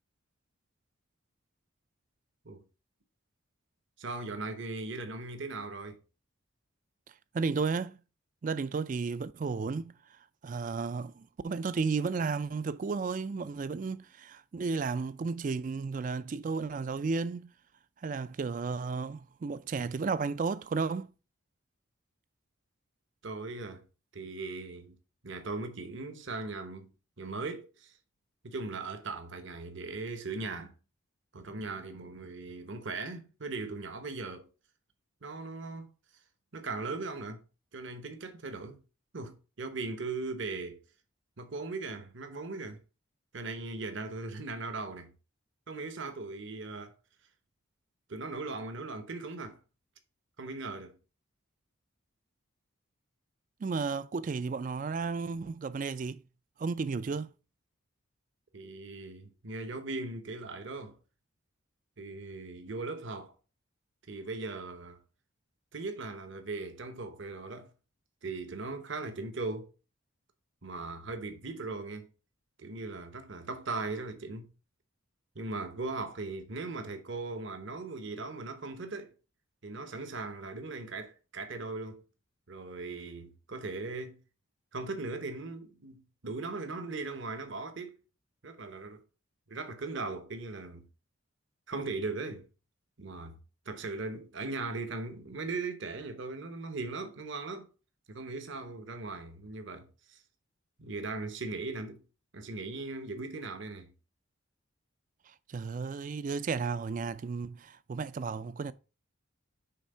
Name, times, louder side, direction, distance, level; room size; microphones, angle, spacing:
voice 1, 4.0-6.0 23.2-23.8 24.1-25.0 25.2-26.9 27.2-27.9 28.4-30.7 31.3-34.5 35.2-35.9 36.5-37.4 37.7-38.8 39.1-40.8 41.4-42.8 43.3-45.1 45.7-46.9 48.1-49.6 50.4-51.0 58.5-61.0 62.0-63.3 64.1-65.0 65.7-67.7 68.2-69.7 70.6-72.1 72.6-74.5 75.3-79.1 79.6-82.0 82.5-84.2 84.7-88.0 88.4-89.0 89.5-90.9 91.7-92.5 93.0-93.4 93.7-97.7 98.1-100.2 100.8-102.0 102.3-103.9, right 3 dB, 60° right, 0.9 m, -39 dB
voice 2, 7.3-8.0 8.4-17.5 18.0-21.1 53.6-56.2 56.6-57.3 105.3-108.7, right 4 dB, 40° right, 0.3 m, -33 dB
5.7 x 3.7 x 5.4 m
head